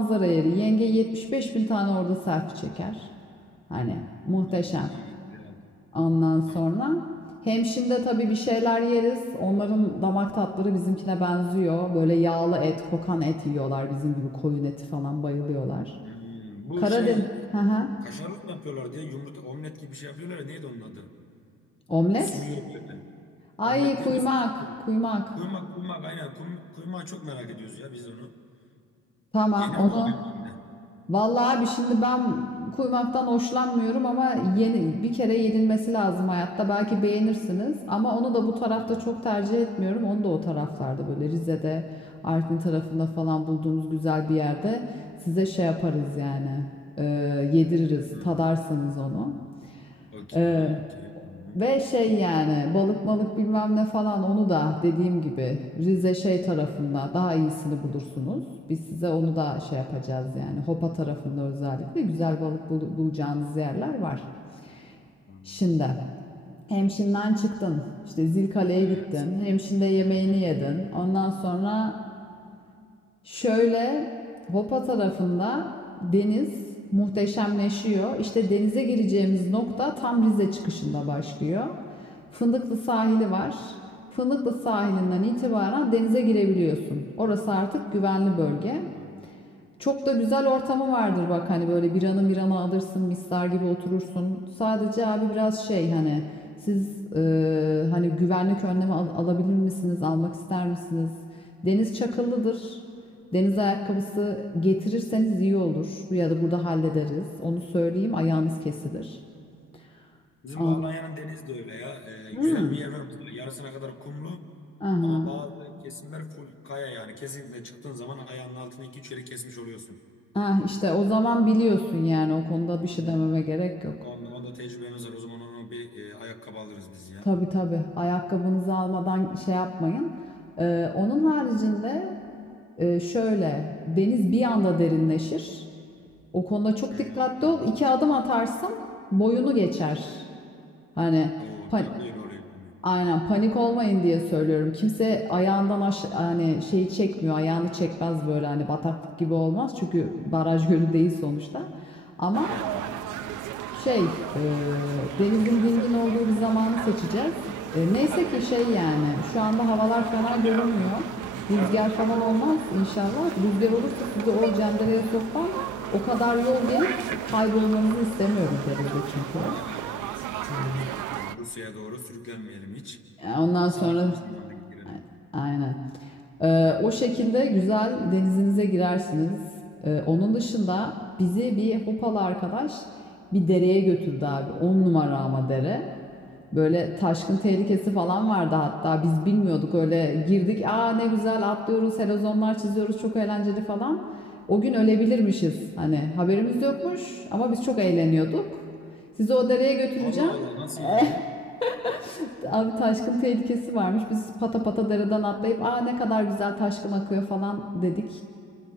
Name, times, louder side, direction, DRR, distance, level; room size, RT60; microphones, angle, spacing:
voice 1, 0.0-3.1 3.7-4.9 5.9-7.0 7.4-16.0 16.8-17.2 17.5-17.9 21.9-22.4 23.6-24.5 24.9-25.3 29.3-30.1 31.1-46.6 47.0-49.4 49.7-49.9 50.3-50.8 51.1-51.3 51.5-58.4 58.7-64.2 64.6-64.9 65.4-66.0 66.7-67.8 68.2-72.0 73.2-74.1 74.5-75.7 76.0-76.5 76.9-83.7 84.1-88.9 89.8-96.2 96.6-102.8 103.3-109.2 110.6-110.8 112.3-112.8 114.8-115.3 120.3-123.9 127.2-130.1 130.6-132.1 132.8-135.6 136.3-138.8 139.1-140.2 141.0-141.3 141.7-141.9 142.8-152.6 153.7-161.1 161.5-165.6 165.9-169.6 170.5-170.9 173.2-174.1 174.9-175.0 175.3-176.1 176.4-179.4 179.8-182.8 183.3-185.9 186.5-198.5 199.2-200.4 200.8-201.2 201.6-208.2, left 1 dB, 20° left, 4 dB, 1.2 m, -24 dB
voice 2, 4.4-5.6 6.5-6.6 16.0-17.3 18.0-21.1 22.2-23.0 23.6-24.2 24.6-24.8 25.4-28.3 29.6-30.6 38.7-39.0 48.1-48.4 50.1-51.6 65.3-65.7 68.8-69.1 70.0-70.5 88.4-89.2 108.2-108.4 110.4-114.4 115.0-120.0 122.8-123.3 124.0-127.3 136.9-137.8 141.4-142.7 152.5-153.4 169.4-173.0 173.7-175.0 176.6-176.9 200.0-201.2, left 2 dB, 40° left, 5 dB, 2.0 m, -38 dB
sound 1, 152.3-171.4, right 12 dB, 85° right, 0.7 m, -33 dB
29.0 x 28.0 x 4.3 m, 2.5 s
cardioid pair, 90°, 30 cm